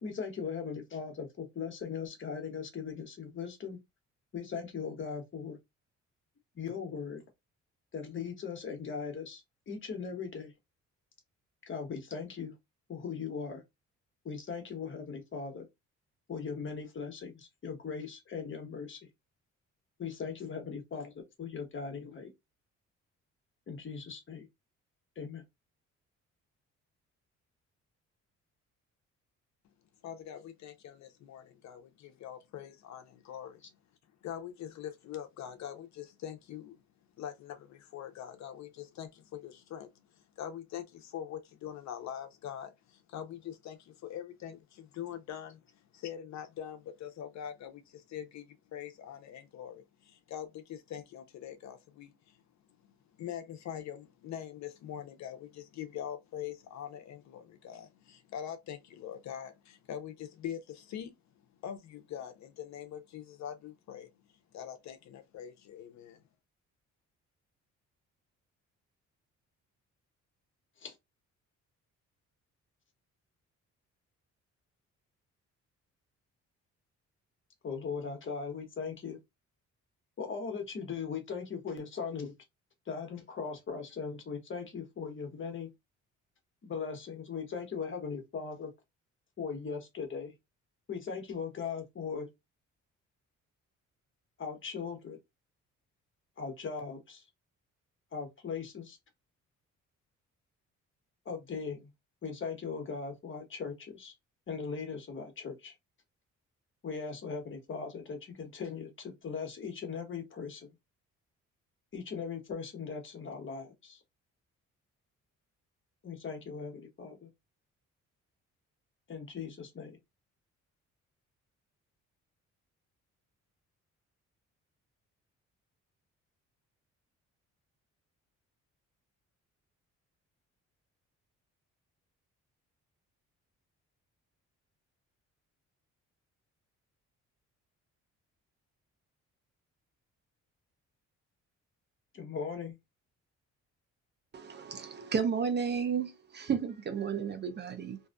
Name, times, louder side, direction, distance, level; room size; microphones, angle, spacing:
voice 1, 0.0-3.8 4.3-5.6 6.5-7.2 7.9-10.5 11.7-12.6 12.9-13.6 14.2-15.7 16.3-19.0 20.0-22.3 23.7-24.5 25.2-25.4 70.8-70.9 77.6-79.2 80.2-82.3 82.9-85.7 86.6-88.7 89.4-90.4 90.9-92.3 94.4-95.2 96.4-97.2 98.1-99.0 101.2-101.9 102.2-104.1 104.5-105.7 106.8-110.7 111.9-114.0 116.0-117.3 119.1-120.0 142.1-142.8, left 5 dB, 40° left, 1.0 m, -39 dB
voice 2, 30.0-33.6 34.2-36.8 37.2-45.6 45.9-52.4 53.2-61.1 61.6-64.1 64.5-66.2, left 9 dB, 65° left, 0.5 m, -43 dB
voice 3, 144.3-148.0, right 6 dB, 35° right, 0.5 m, -32 dB
2.5 x 2.3 x 2.3 m
cardioid pair, 90°, 30 cm